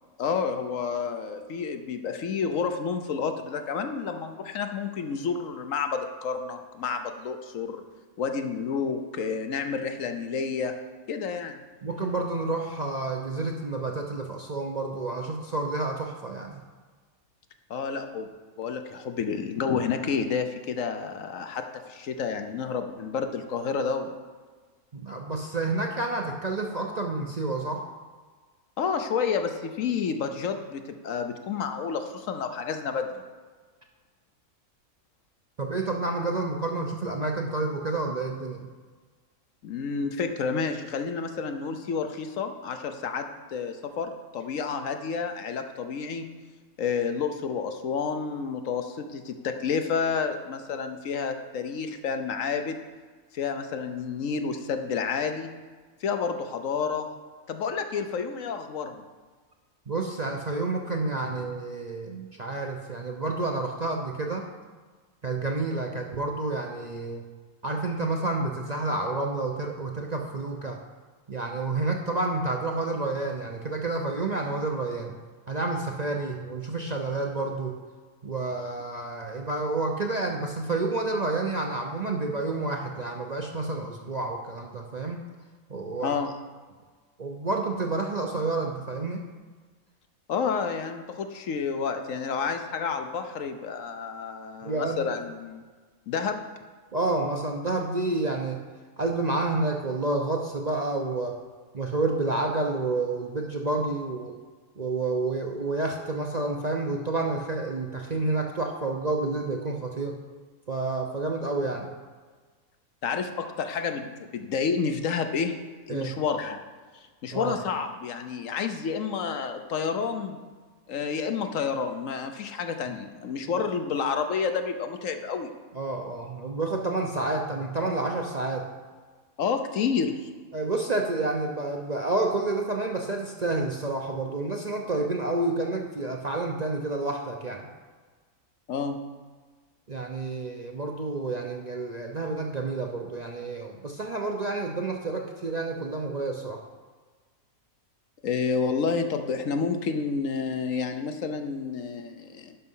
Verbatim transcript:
آه، هو في بيبقى في غرف نوم في القطر ده، كمان لمّا نروح هناك ممكن نزور معبد الكرنك، معبد الأقصر، وادي الملوك، آه، نعمل رحلة نيلية، كده يعني. ممكن برضه نروح آه، جزيرة النباتات اللي في أسوان برضه، أنا شفت صور ليها تحفة يعني. آه لأ، وباقول لك يا حبي الجو هناك إيه دافي كده، حتى في الشتا يعني نهرب من برد القاهرة ده. بس هناك يعني هتتكلف أكتر من سيوة صح؟ آه شوية، بس في بادجات بتبقى بتكون معقولة خصوصًا لو حجزنا بدري. طب إيه، طب نعمل جدول مقارنة ونشوف الأماكن طيب وكده ولا إيه الدنيا؟ إمم، فكرة ماشي، خلّينا مثلًا نقول سيوة رخيصة، 10 ساعات آه، سفر، طبيعة هادية، علاج طبيعي. آآ الأقصر وأسوان متوسطة التكلفة، مثلًا فيها التاريخ، فيها المعابد، فيها مثلًا النيل والسد العالي، فيها برضه حضارة. طب باقول لك إيه، الفيوم إيه أخبارها؟ بص يعني الفيوم ممكن يعني، مش عارف يعني، برضه أنا رحتها قبل كده، كانت جميلة، كانت برضه يعني، عارف أنت مثلا بتتزحلق على الرملة وتر- وتركب فلوكة يعني. وهناك طبعا أنت هتروح وادي الريان، يعني كده كده فيوم يعني وادي الريان، هنعمل سفاري ونشوف الشلالات برضه، ويبقى هو كده يعني. بس الفيوم وادي الريان يعني عموما بيبقى يوم واحد يعني، ما بقاش مثلا أسبوع والكلام ده فاهم. و- آه. وبرضه بتبقى رحلة قصيرة أنت فاهمني. آه، يعني ما تاخدش وقت، يعني لو عايز حاجة على البحر يبقى مثلًا يعني دهب. اه مثلا دهب دي يعني قلبي معاها هناك والله، غطس بقى ومشاوير بالعجل والبيتش باجي و... و... و... ويخت مثلا فاهم. وطبعا الخ... التخييم هناك تحفة، والجو بالليل بيكون خطير. ف... فجامد قوي يعني. انت عارف اكتر حاجه بت- بتضايقني في دهب ايه؟ ايه. مشوارها. مشوارها اه. صعب، يعني عايز يا اما طيران، آه، يا اما طيران، ما فيش حاجه تانية. المشوار بالعربيه ده بيبقى متعب قوي. اه. اه بياخد 8 ساعات، من تمن ل 10 ساعات. اه كتير. آه، بص هت- يعني ب... ب... اه كل ده تمام، بس هي تستاهل الصراحة برضه، والناس هناك طيبين قوي، وكأنك في في عالم تاني كده لوحدك يعني. اه. يعني برضو يعني ال- دهب هناك جميلة برضو يعني، بس احنا برضو يعني قدامنا اختيارات كتير يعني، كلها مغرية الصراحة. إيه والله، طب احنا ممكن آه، يعني مثلا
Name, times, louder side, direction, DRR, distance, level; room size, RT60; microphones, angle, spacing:
voice 1, 0.2-7.8 8.2-10.7 11.1-11.6 17.7-18.3 18.6-24.2 28.8-33.1 39.6-43.3 43.5-46.3 46.8-52.8 53.3-55.5 56.0-57.1 57.5-59.0 86.0-86.3 90.3-95.6 96.1-96.4 113.0-115.6 115.9-116.6 117.2-120.4 120.9-125.5 129.4-130.3 138.7-139.0 148.2-152.6, left 5 dB, 65° left, 7 dB, 1.1 m, -30 dB
voice 2, 11.8-16.6 24.9-27.8 35.6-38.7 59.9-64.5 65.2-67.2 67.6-70.8 71.3-75.1 75.5-77.8 78.2-85.2 85.7-86.2 87.2-89.2 94.6-95.0 96.9-98.6 99.0-101.4 101.7-104.3 104.8-110.2 110.7-111.9 115.9-116.2 117.3-117.6 125.7-128.7 130.5-137.7 139.9-146.6, right 2 dB, 40° right, 1 dB, 0.7 m, -29 dB
11.0 x 5.5 x 5.6 m, 1.4 s
omnidirectional pair, 1.5 m